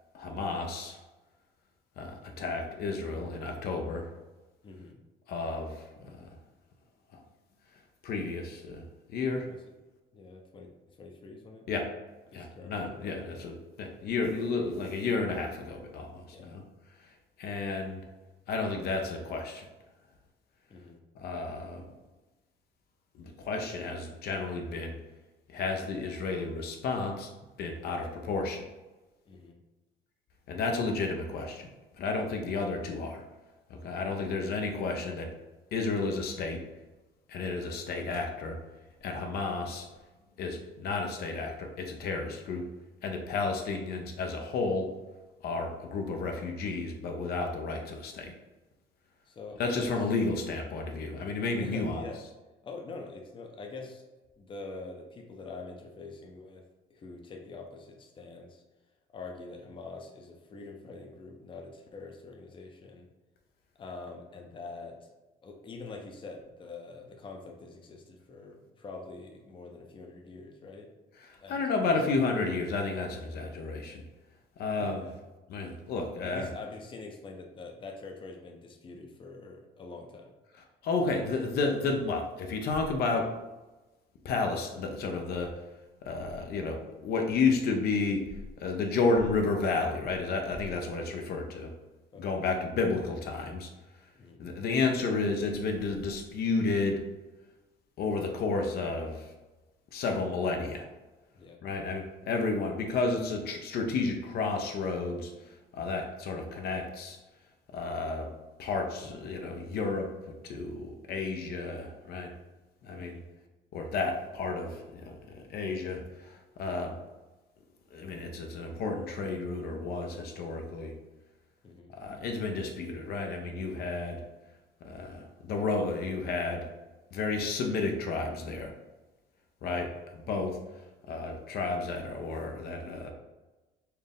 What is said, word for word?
Hamas uh, attacked Israel in October mm-hmm. of uh, previous uh, year. Yeah, twenty twenty-three something. Yeah, yeah, not yeah. That's a year, like a year and a half ago, almost. Yeah. You know? And I don't think that's a question. Mm-hmm. Uh, the question has generally been: has the Israeli response been out of proportion? And that's a legitimate question, but I don't think the other two are. Okay, I don't think there's any question that Israel is a state, and it is a state actor, and Hamas is not a state actor, it's a terrorist group, and the Palestinians as a whole are a group of refugees, but without the rights of a state. So that's just from a legal standpoint of view. I mean, it may be nuanced. Yes. Oh, no, no, it's not. I guess the, the people that I'm interfacing with who take the opposite stance argue that Hamas is a freedom-fighting group, not a terrorist organization, um, and that, even like you said, the, the conflict has existed for probably more than a few hundred years, right? Um, I don't know about a few hundred years. I think that's an exaggeration. Um, I mean, look. Uh, I've been seeing explained that the, that territory has been disputed for a long time. Okay, the, the, the, well, if you talk about Palestine, sort of the, uh, you know, what used to be Uh, the Jordan River Valley, right? Is that, I think that's what it's referred to, going back to biblical times. The, the answer is it's been dis- disputed over the course of several millennia, yeah. right? And everyone, because it's a tr- strategic crossroads uh, that sort of connects uh, parts, you know, Europe to Asia, right? I mean, or that part of you know, Asia. Uh, I mean, it's it's an important trade route, or was historically. Uh, it's been disputed, right? I mean, you had uh, the road, you had very Semitic tribes there, right? Both uh, tribes that are, or that uh,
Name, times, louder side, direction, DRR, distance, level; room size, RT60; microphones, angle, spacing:
voice 1, 0.1-1.0 2.0-4.1 5.3-6.4 8.0-9.5 11.7-11.9 12.3-16.6 17.0-17.1 17.4-18.0 18.5-19.7 21.1-21.8 23.1-25.0 25.5-27.3 27.6-28.6 30.5-31.7 32.0-33.2 33.7-35.3 35.7-36.6 37.3-38.6 39.0-39.9 40.4-42.7 43.0-44.9 45.4-48.3 49.6-52.0 71.2-74.0 74.6-75.0 75.5-76.5 80.8-83.3 84.2-85.5 86.0-88.2 88.6-91.7 92.2-93.7 94.4-97.0 98.0-99.3 99.9-100.9 101.6-107.2 107.7-108.3 108.6-112.3 112.8-113.2 113.7-117.0 117.9-120.9 121.9-124.2 124.8-126.7 127.1-128.7 129.6-130.6 131.1-133.1, left 3 dB, 65° left, 3 dB, 0.6 m, -32 dB
voice 2, 4.6-5.0 9.4-9.6 10.1-11.6 12.3-13.5 16.3-16.5 20.7-21.0 29.3-29.6 43.5-43.7 49.3-49.9 51.6-52.2 52.6-54.0 54.4-56.6 56.9-58.6 59.1-63.1 63.8-65.1 65.4-70.9 71.4-72.3 74.8-75.2 76.2-80.3 81.0-81.2 90.6-90.9 92.1-92.4 94.2-94.5 101.3-101.6 113.0-113.2 121.6-121.9 129.6-129.8, left 3 dB, 30° left, 2 dB, 0.6 m, -45 dB
4.4 x 2.5 x 3.4 m, 1.1 s
cardioid pair, 110°, 17 cm